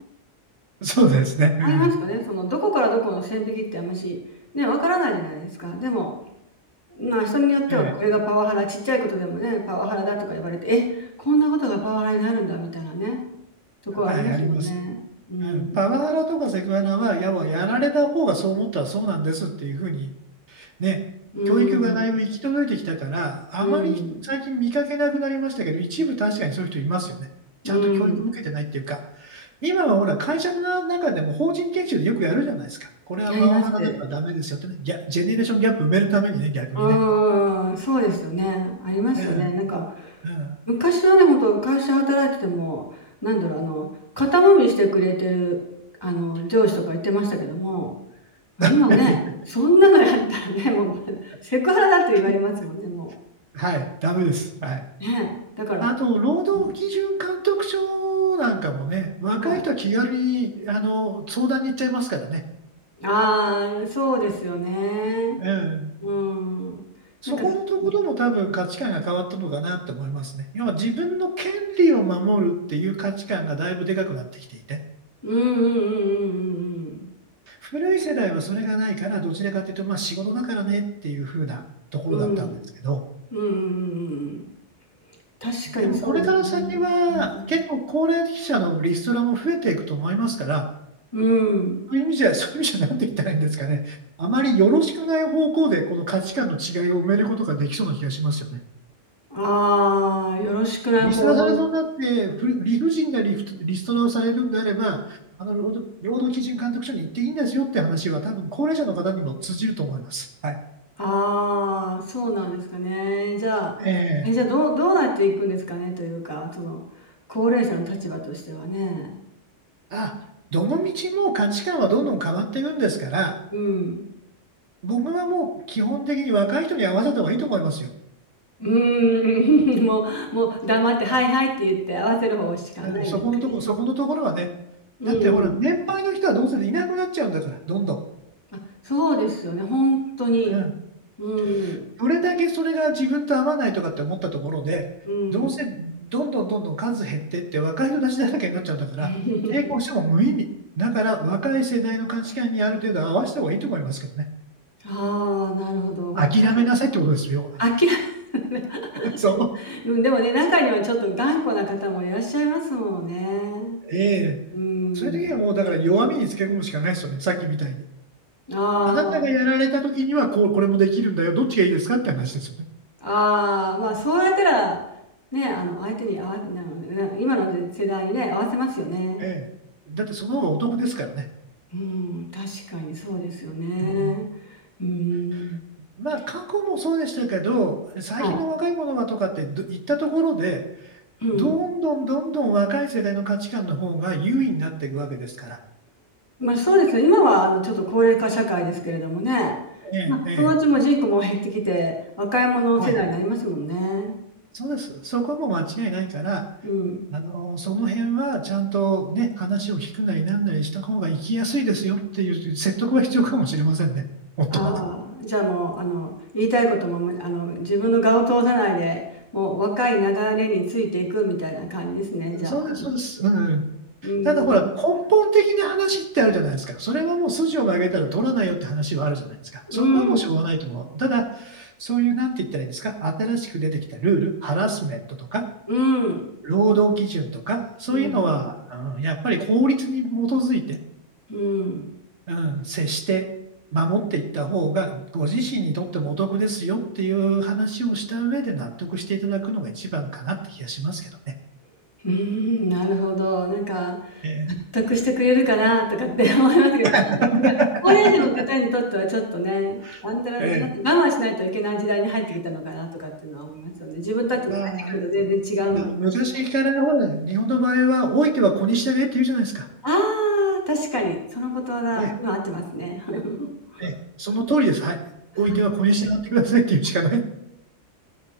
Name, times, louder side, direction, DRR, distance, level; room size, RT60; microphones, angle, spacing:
voice 1, 0.8-1.9 7.7-7.9 13.9-14.7 15.4-20.1 20.5-21.0 21.5-27.3 27.6-32.8 33.1-37.0 39.1-39.5 40.2-40.6 48.6-49.2 53.5-54.8 55.8-62.4 65.4-65.9 67.2-74.8 77.5-81.6 81.9-82.5 82.8-83.0 85.7-90.6 91.9-98.6 101.0-110.5 113.8-114.3 119.9-120.1 120.5-123.3 124.8-127.9 132.8-134.5 135.1-138.0 140.4-140.7 141.5-144.9 145.3-149.1 149.5-150.5 150.8-154.3 156.1-157.5 159.2-159.5 163.8-164.4 164.9-167.8 168.9-172.5 179.2-179.5 179.9-181.3 183.8-184.2 185.3-185.4 186.0-190.6 191.3-195.6 199.8-200.5 202.8-202.9 204.5-206.4 207.1-214.0 214.4-214.7 222.3-223.6 224.0-235.4 236.4-240.8 242.3-243.2 243.7-251.1 254.2-254.5 256.8-257.0 257.3-257.9 259.8-260.0 260.4-260.7 264.4-265.1 265.6-269.7 271.9-272.1 273.8-273.9 274.2-275.0 275.3-277.2, right 3 dB, 65° right, 4 dB, 1.5 m, -23 dB
voice 2, 1.6-4.2 4.5-6.1 6.9-13.2 13.9-15.0 15.3-15.8 21.3-22.0 23.6-24.2 27.6-28.3 33.3-33.9 36.8-40.2 40.7-42.8 43.2-43.9 44.2-45.6 46.0-47.9 48.6-49.1 49.5-53.1 55.0-55.3 55.6-55.9 56.5-56.7 59.4-59.6 63.0-65.4 66.0-66.8 67.3-67.5 67.8-67.9 75.2-77.1 82.1-82.6 83.3-84.4 85.4-86.8 87.1-87.5 91.1-91.9 99.3-101.6 111.0-113.7 114.2-116.8 117.3-119.1 123.5-124.1 128.6-133.7 135.0-135.5 138.8-140.5 141.2-141.8 145.1-145.5 149.0-149.7 154.8-156.6 157.6-159.1 159.7-163.8 164.5-165.4 168.5-169.3 173.0-174.8 175.3-179.3 181.7-184.3 184.8-185.6 188.2-188.4 191.2-191.5 196.4-199.5 200.1-204.2 206.6-207.1 214.5-219.0 219.3-222.9 224.0-224.6 229.7-230.4 235.7-236.3 237.9-238.3 241.3-241.9 252.0-257.2 257.8-264.6 264.9-266.0 269.8-273.5 273.7-273.9 275.4-275.6, right 1 dB, 20° left, -2 dB, 2.3 m, -22 dB
16.5 x 10.0 x 2.8 m, 0.80 s
omnidirectional pair, 1.3 m